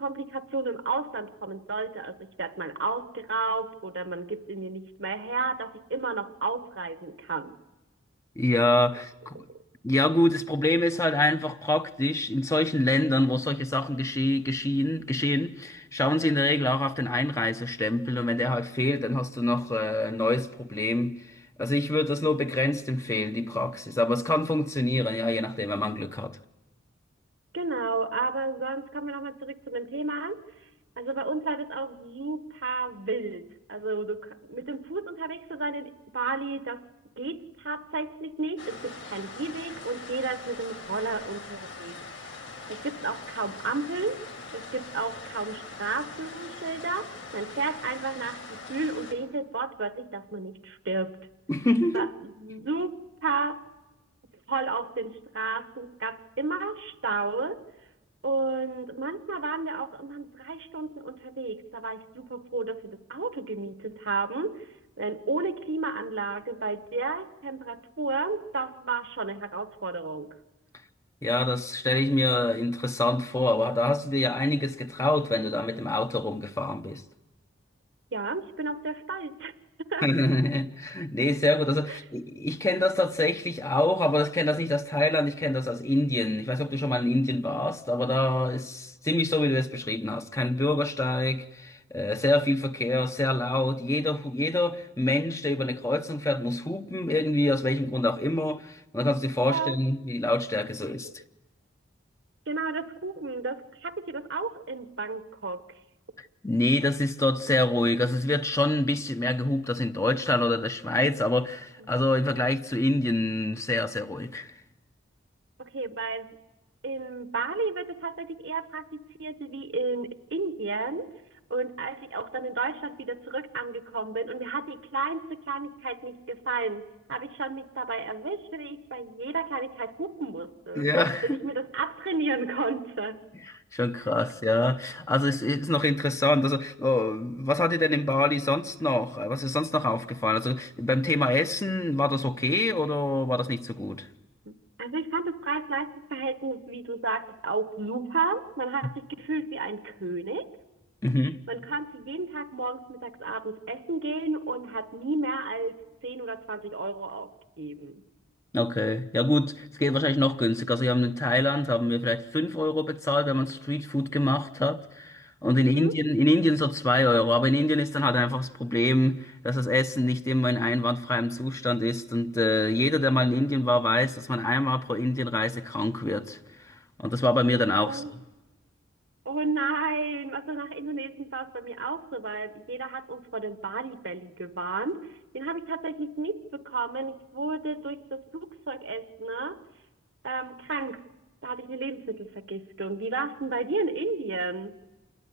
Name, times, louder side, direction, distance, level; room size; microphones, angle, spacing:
voice 1, 0.0-7.5 9.3-9.5 27.5-30.4 31.0-36.8 37.2-42.0 42.7-44.2 44.5-51.1 51.9-53.6 54.5-57.6 58.2-64.7 65.0-70.3 78.1-79.5 79.8-80.0 81.9-82.0 99.4-99.8 101.0-101.1 102.5-105.6 111.8-111.9 115.6-116.4 116.8-121.1 121.5-126.8 127.1-130.9 131.3-133.2 144.4-144.5 144.8-150.5 151.5-155.8 156.0-157.3 157.6-158.0 165.6-165.9 177.9-178.1 179.2-185.0 185.3-189.6 190.2-191.0 191.4-194.7, right 3 dB, 70° right, 1.3 m, -32 dB
voice 2, 8.4-9.4 9.8-26.4 51.5-52.1 71.2-77.0 80.0-101.1 106.4-114.5 130.7-131.4 133.7-144.1 151.0-151.4 158.5-176.4 176.6-178.0, left 1 dB, 15° left, 0.8 m, -26 dB
sound 1, 38.6-49.1, left 3 dB, 90° left, 7.9 m, -42 dB
27.5 x 21.0 x 9.6 m
head